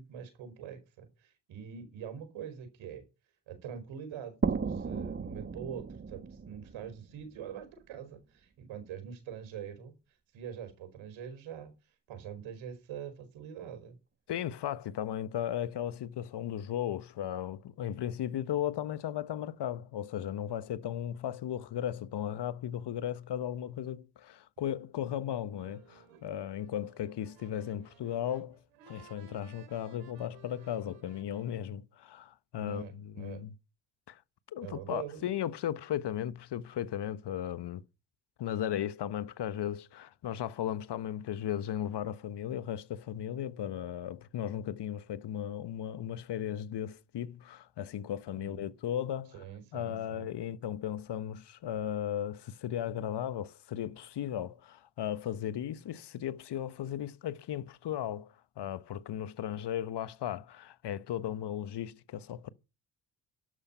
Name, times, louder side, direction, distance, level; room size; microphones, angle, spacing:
voice 1, 0.0-3.1 3.5-9.9 10.3-11.7 12.1-13.9 32.6-33.4 34.6-35.3 48.3-48.7 49.3-50.3, right 8 dB, 70° right, 5.0 m, -44 dB
sound 1, 4.4-7.9, right 5 dB, 25° right, 1.3 m, -36 dB
voice 2, 14.3-28.6 28.9-33.5 34.1-34.2 34.5-37.8 38.4-49.4 49.7-62.5, left 10 dB, 55° left, 1.2 m, -36 dB
sound 2, 25.6-31.7, right 6 dB, 85° right, 3.2 m, -58 dB
12.5 x 11.5 x 5.6 m
hypercardioid pair, 45°, 49 cm